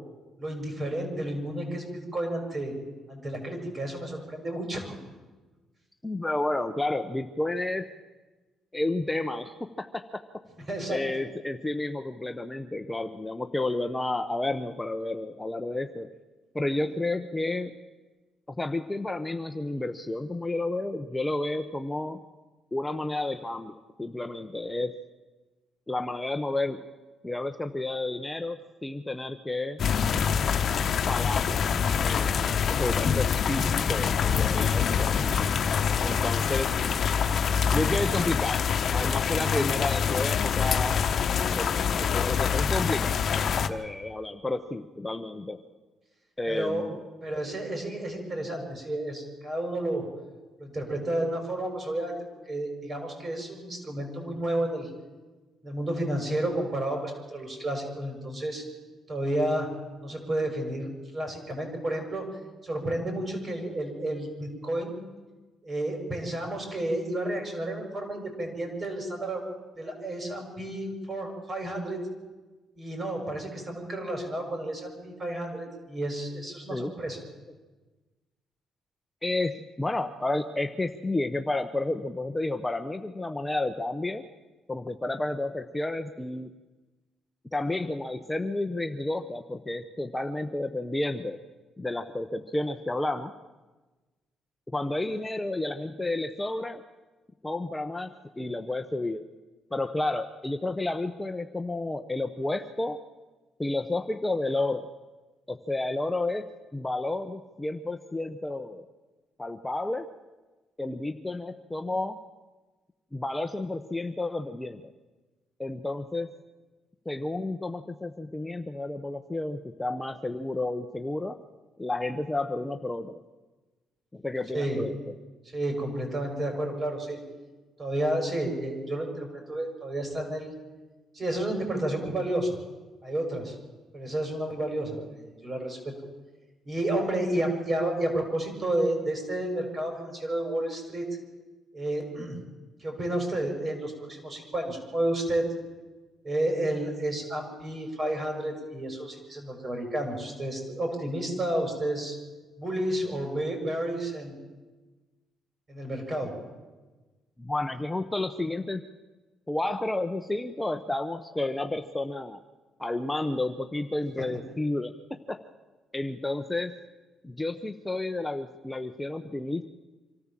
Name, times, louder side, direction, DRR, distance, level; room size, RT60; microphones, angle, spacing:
voice 1, 0.4-2.7 3.1-4.9 10.6-11.0 41.3-41.4 46.5-46.9 47.2-50.0 50.6-52.1 52.5-54.9 55.6-58.6 59.1-59.7 60.0-62.3 62.6-64.9 65.6-69.4 69.8-72.0 72.8-77.2 124.5-124.8 125.5-127.2 127.8-130.5 131.1-132.5 133.0-133.5 133.9-135.9 136.6-141.0 141.7-142.4 142.8-145.4 146.2-152.2 152.6-154.4 155.7-156.3 164.2-164.3, right 1 dB, 35° right, 3 dB, 6.8 m, -31 dB
voice 2, 6.0-7.9 8.7-10.2 10.9-16.1 16.5-17.8 18.5-22.2 22.7-24.9 25.9-26.8 27.2-29.8 31.1-31.5 32.0-35.5 36.0-36.7 37.7-38.6 38.9-41.1 41.5-45.6 46.4-47.0 76.7-76.9 79.2-84.2 84.7-86.5 87.5-91.4 91.8-93.3 94.7-96.8 97.4-99.2 99.7-103.0 103.6-104.9 105.5-108.8 109.4-110.1 110.8-112.2 113.1-114.9 115.6-116.3 117.1-121.4 121.8-123.2 124.1-125.2 157.4-158.8 159.5-162.4 162.8-165.4 165.9-166.8 167.2-169.6, left 2 dB, 15° left, 7 dB, 0.9 m, -31 dB
sound 1, 29.8-43.7, left 7 dB, 55° left, 1.1 m, -25 dB
25.5 x 13.5 x 7.6 m, 1.2 s
cardioid pair, 85°, 0 cm